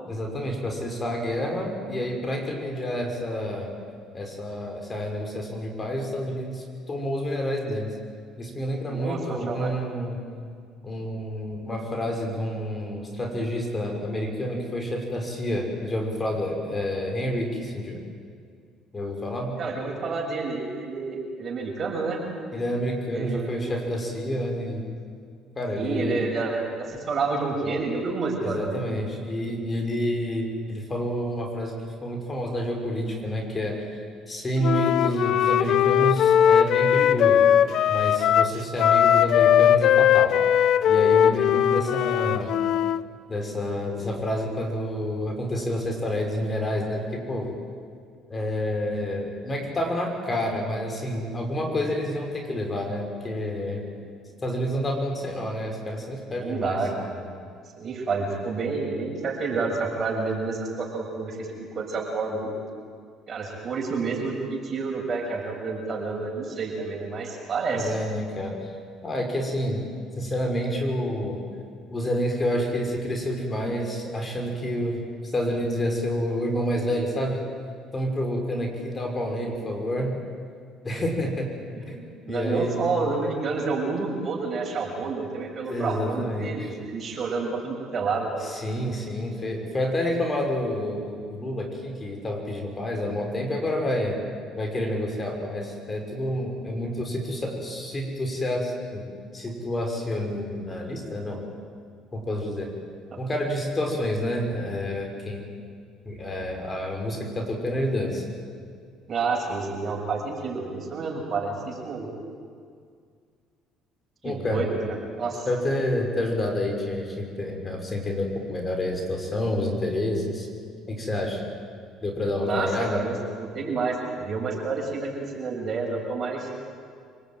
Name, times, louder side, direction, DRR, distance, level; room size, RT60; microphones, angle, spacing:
voice 1, 0.1-3.7 4.1-7.9 8.4-10.2 10.8-18.0 18.9-19.6 22.5-24.9 25.6-26.3 28.4-33.8 34.3-37.5 37.9-40.4 40.9-42.5 43.3-47.6 48.3-53.8 54.4-56.8 67.7-68.7 69.0-69.8 70.1-71.4 71.9-75.0 75.2-77.4 77.9-80.1 80.8-81.5 81.9-82.0 82.3-82.8 85.6-86.6 88.4-94.2 94.6-99.1 99.3-101.4 102.1-102.7 103.2-105.5 106.0-108.2 114.2-114.6 115.5-120.5 120.9-121.4 122.0-123.0, left 1 dB, 30° left, 2 dB, 5.8 m, -28 dB
voice 2, 8.8-9.7 19.6-22.2 23.1-23.7 25.7-28.8 41.5-41.6 56.4-57.2 57.8-62.5 63.3-67.9 81.2-81.3 81.9-82.0 82.3-88.3 97.2-97.3 103.1-103.2 109.1-112.1 114.2-114.8 115.1-115.5 122.5-125.1 125.4-126.6, right 4 dB, 45° right, -1 dB, 7.2 m, -29 dB
Wind instrument woodwind instrument, 34.6-43.0, left 10 dB, 65° left, 0.7 m, -19 dB
26.5 x 18.5 x 9.3 m, 2.1 s
supercardioid pair, 75°, 0 cm